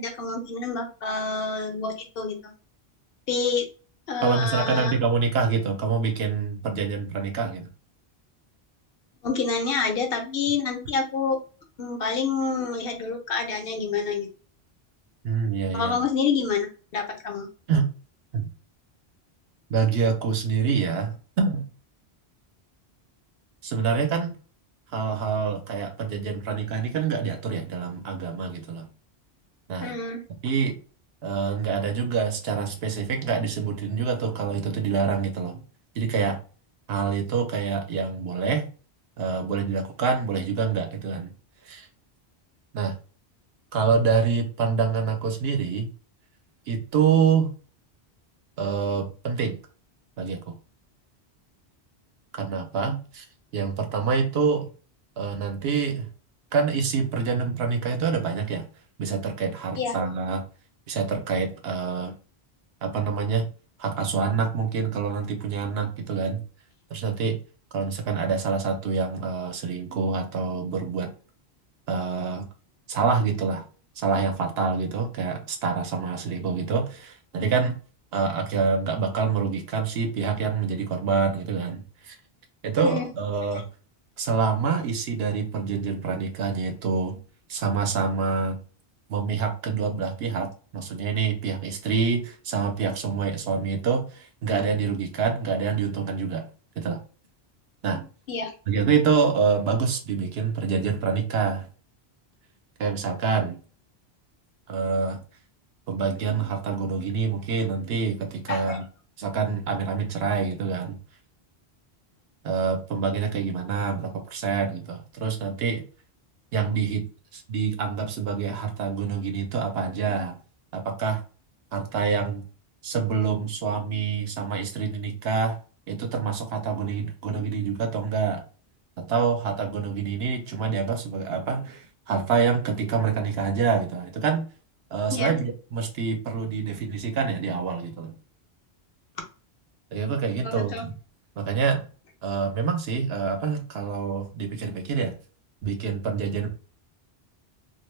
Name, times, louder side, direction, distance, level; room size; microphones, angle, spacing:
voice 1, 0.0-2.4 3.3-3.7 4.1-4.9 9.2-11.4 11.8-14.3 15.7-17.5 29.8-30.2 59.8-60.0 82.8-83.1 98.3-98.5 108.5-108.8 135.1-135.3 140.4-140.8, left 5 dB, 65° left, 0.9 m, -27 dB
voice 2, 4.2-7.7 15.2-16.0 17.7-17.9 18.3-18.5 19.7-21.7 23.6-24.4 24.9-28.9 29.7-30.0 30.4-30.8 31.2-35.6 36.0-36.4 36.9-38.7 39.2-41.3 41.7-41.9 42.7-43.0 43.7-45.9 46.7-47.5 48.6-49.6 50.2-50.6 52.3-53.3 53.5-54.7 55.2-56.1 56.5-58.7 59.0-60.5 60.9-62.1 62.8-63.5 63.8-66.4 66.9-67.4 67.7-71.1 71.9-72.5 72.9-73.6 74.0-77.8 78.1-82.2 82.6-83.7 84.2-87.2 87.5-88.6 89.1-96.5 96.8-97.0 97.8-98.1 98.7-101.7 102.8-103.6 104.7-105.2 105.9-108.8 109.2-111.0 112.4-115.8 116.5-117.0 117.3-120.4 120.7-121.2 121.7-122.5 122.8-125.6 125.9-128.4 129.0-134.5 134.9-138.1 139.9-141.0 141.4-141.8 142.2-145.2 145.6-146.5, right 5 dB, 75° right, 0.9 m, -26 dB
2.4 x 2.1 x 3.1 m
omnidirectional pair, 1.1 m